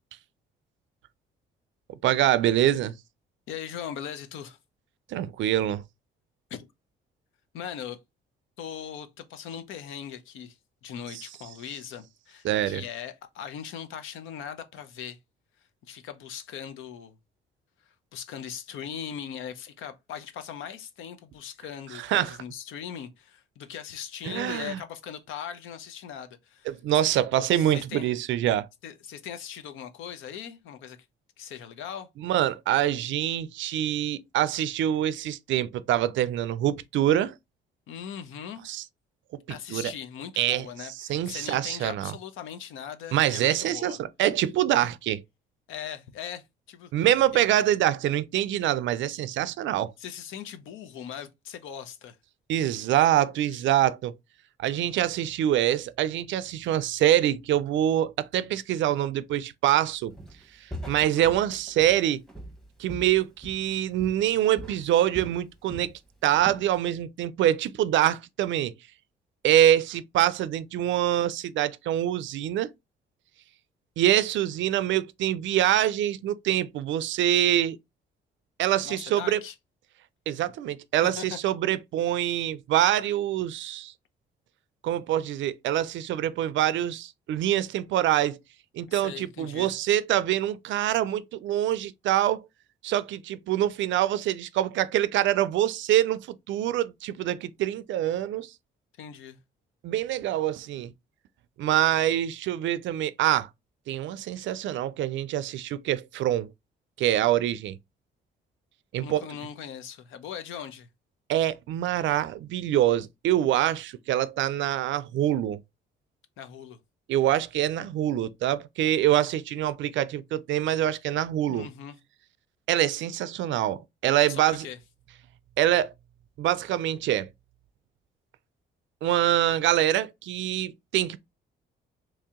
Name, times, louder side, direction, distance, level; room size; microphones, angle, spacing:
voice 1, 1.9-2.9 5.1-5.8 11.1-11.2 12.4-12.8 21.9-22.4 24.2-24.8 26.7-28.7 32.2-37.3 38.6-38.8 39.5-39.9 40.4-42.1 43.1-45.2 46.9-49.9 52.5-54.2 54.6-60.1 60.6-62.2 62.8-65.9 66.2-68.7 69.4-72.7 74.0-77.8 78.6-79.4 80.3-83.9 84.8-88.4 88.7-92.4 92.8-98.5 99.8-100.9 101.6-103.5 103.9-106.5 107.0-107.8 108.9-109.2 111.3-115.6 117.1-121.7 122.7-124.7 125.6-125.9 126.4-127.3 129.0-131.2, right 12 dB, 70° right, 0.4 m, -25 dB
voice 2, 3.5-4.6 6.5-6.6 7.5-8.0 8.6-15.2 15.9-17.1 18.1-26.7 27.4-28.1 28.8-31.0 31.4-32.1 37.9-38.6 39.5-44.0 44.7-44.9 45.7-46.9 47.3-47.5 50.0-52.2 78.8-79.5 81.0-81.4 88.9-89.7 99.0-99.4 109.0-110.9 116.4-116.8 121.5-122.0 124.2-124.8, left 8 dB, 85° left, 0.7 m, -39 dB
Walk footsteps, 60.2-60.4 60.7-63.7 64.0-64.3 64.6-66.0 66.3-66.7, right 1 dB, ahead, 1.0 m, -41 dB
3.1 x 2.8 x 3.6 m
cardioid pair, 90°, 20 cm